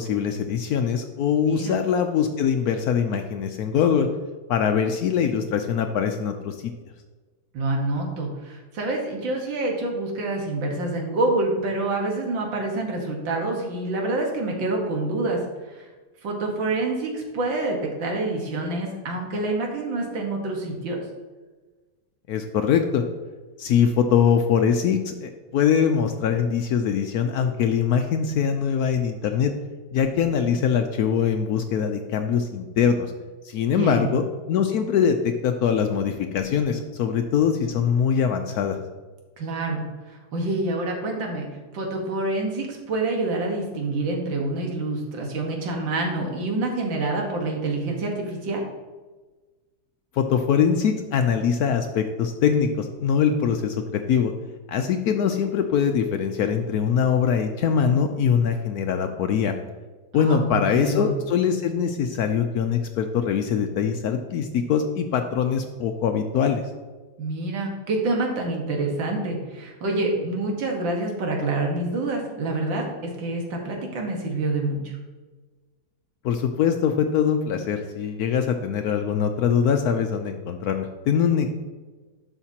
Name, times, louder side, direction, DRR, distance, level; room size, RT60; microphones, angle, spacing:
voice 1, 0.0-4.1 4.5-6.7 22.3-23.0 23.6-29.5 29.9-33.1 33.4-38.8 50.1-54.3 54.7-59.5 60.1-66.6 76.2-81.5, left 7 dB, 75° left, 6 dB, 0.9 m, -23 dB
voice 2, 1.4-1.8 7.5-15.9 16.2-21.0 33.7-34.1 39.4-41.5 41.7-48.6 60.1-61.1 67.2-75.0, right 2 dB, 90° right, 0 dB, 2.1 m, -27 dB
11.5 x 5.8 x 2.8 m, 1.3 s
omnidirectional pair, 2.0 m